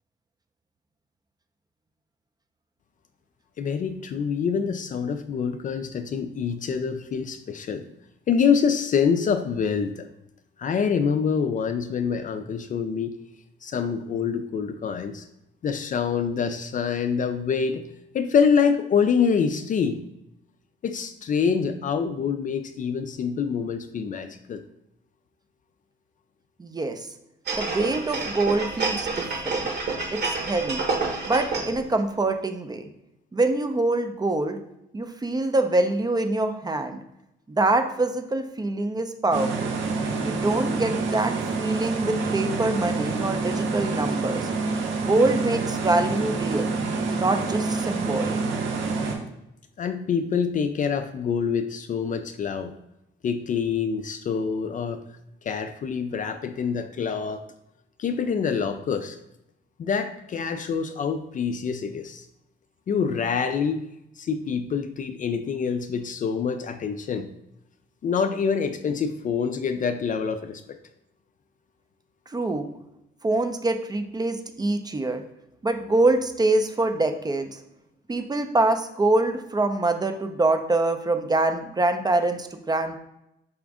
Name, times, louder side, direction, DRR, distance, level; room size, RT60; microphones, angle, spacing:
voice 1, 3.6-7.8 8.3-10.1 10.6-13.1 13.6-15.2 15.6-17.8 18.1-20.0 20.8-24.6 49.8-52.8 53.2-55.0 55.4-57.4 58.0-59.2 59.8-62.2 62.9-63.9 64.2-67.3 68.0-70.8, left 6 dB, 40° left, 9 dB, 0.4 m, -26 dB
voice 2, 26.6-27.1 27.6-29.7 30.1-30.8 31.3-32.9 33.3-34.6 34.9-37.0 37.5-39.8 40.2-44.5 45.0-46.7 47.1-48.4 72.3-72.7 73.2-75.2 75.6-77.6 78.1-83.0, right 2 dB, 20° right, 7 dB, 0.4 m, -25 dB
sound 1, 27.5-31.9 32.2-32.3, right 3 dB, 55° right, 1.1 m, -28 dB
sound 2, 39.3-49.1, right 4 dB, 75° right, 0.8 m, -27 dB
5.0 x 2.5 x 3.5 m, 0.84 s
cardioid pair, 90°, 20 cm